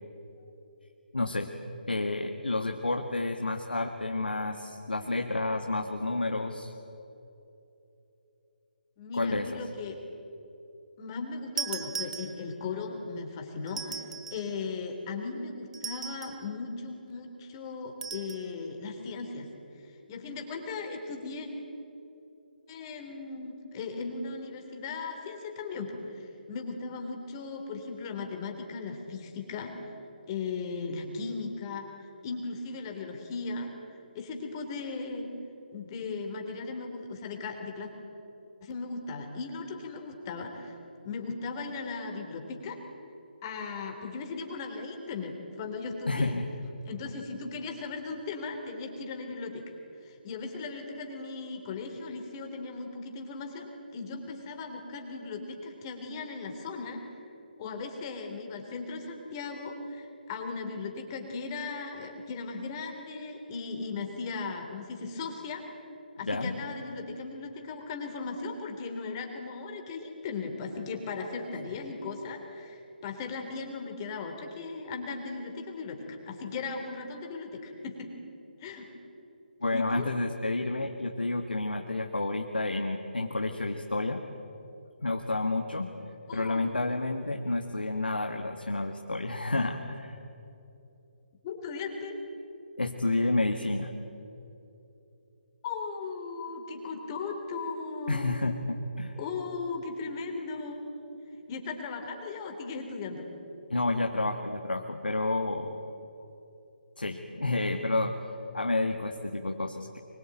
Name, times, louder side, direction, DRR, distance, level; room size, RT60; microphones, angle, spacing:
voice 1, 1.1-1.5 1.9-6.7 9.1-9.5 46.1-46.5 66.3-66.5 79.6-84.2 85.0-85.9 86.3-90.2 92.8-93.9 98.1-99.2 103.7-105.8 107.0-108.1 108.5-110.0, left 2 dB, 70° left, 4 dB, 1.8 m, -30 dB
voice 2, 9.0-10.0 11.0-14.0 14.3-19.5 19.8-21.5 22.7-29.9 30.3-33.7 34.1-35.3 35.7-37.9 38.6-40.7 41.0-42.8 43.4-46.3 46.8-49.6 50.0-57.0 57.6-65.6 66.2-78.1 78.6-78.9 79.7-80.1 86.3-86.8 91.4-92.2 95.6-98.3 99.1-100.8 101.5-103.3, left 4 dB, 25° left, 4 dB, 3.4 m, -37 dB
sound 1, 11.6-12.7 13.7-14.5 15.7-16.5 18.0-18.5, right 6 dB, 45° right, 1.3 m, -38 dB
25.0 x 21.5 x 9.1 m, 2.9 s
figure-of-eight pair, 145°, 5 cm